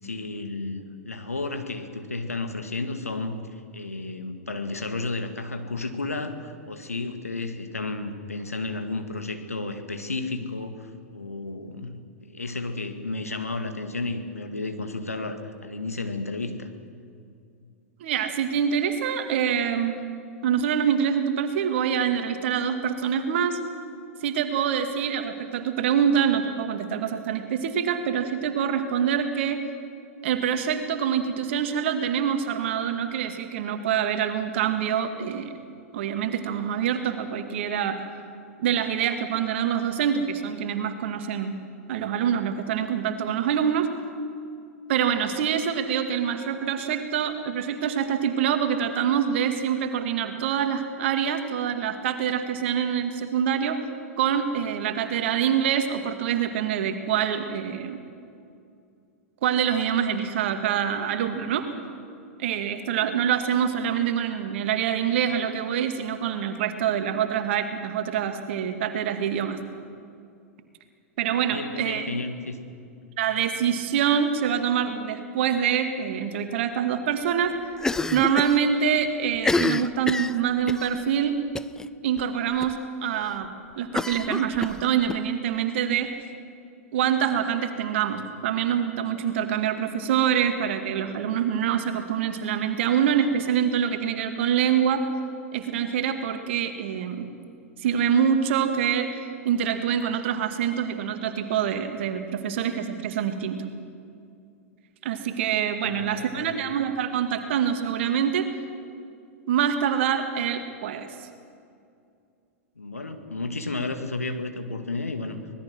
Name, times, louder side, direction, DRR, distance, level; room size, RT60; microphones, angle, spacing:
voice 1, 0.0-3.4 3.7-16.7 71.5-72.6 105.8-106.5 112.8-115.4, left 3 dB, 80° left, 7 dB, 2.0 m, -32 dB
voice 2, 18.0-20.0 20.4-23.6 24.2-29.6 30.2-35.5 35.9-38.0 38.6-41.5 41.9-43.9 44.9-53.8 54.2-58.0 59.4-61.7 62.4-69.6 71.2-72.1 73.2-77.6 78.1-81.4 82.0-83.5 83.8-86.2 86.9-95.0 95.5-97.3 97.8-99.1 99.4-103.6 105.0-108.5 109.5-111.1, right 8 dB, 55° right, 7 dB, 2.2 m, -25 dB
Cough, 77.8-78.6 78.9-79.0 79.3-80.9 81.6-81.9 82.2-82.3 82.6-82.7 83.9-85.2, left 3 dB, 5° left, 0.5 m, -27 dB
25.0 x 20.0 x 6.3 m, 2.4 s
figure-of-eight pair, 95°, 8 cm